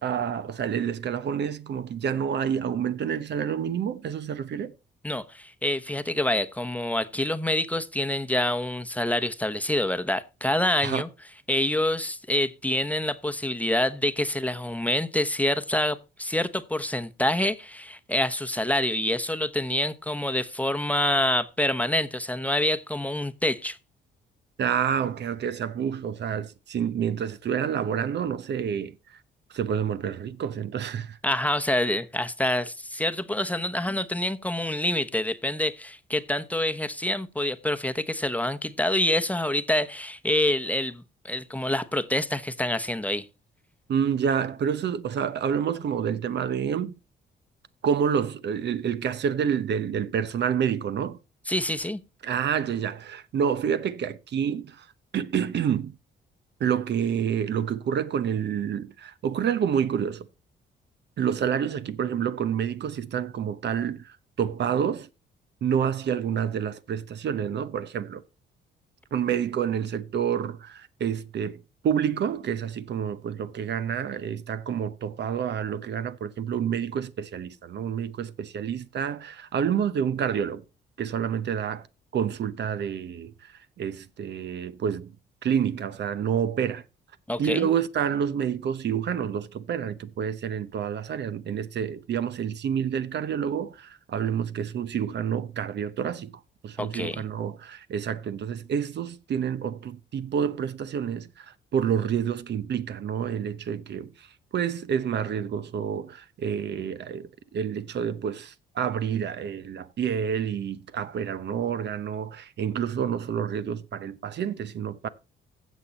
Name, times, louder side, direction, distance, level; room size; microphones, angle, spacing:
voice 1, 0.0-4.7 10.8-11.0 24.6-29.2 29.5-31.2 43.9-46.9 47.8-51.2 52.2-54.9 55.1-55.9 56.6-60.3 61.2-65.1 65.6-68.2 69.1-80.6 81.0-81.9 82.1-85.1 85.4-86.8 87.4-96.3 96.6-104.3 104.5-115.1, right 8 dB, 60° right, 0.9 m, -28 dB
voice 2, 5.0-11.1 11.5-23.8 31.2-43.3 51.5-52.0 87.3-87.7 96.8-97.2, left 1 dB, 5° left, 0.9 m, -26 dB
16.0 x 6.3 x 4.1 m
cardioid pair, 90°, 20 cm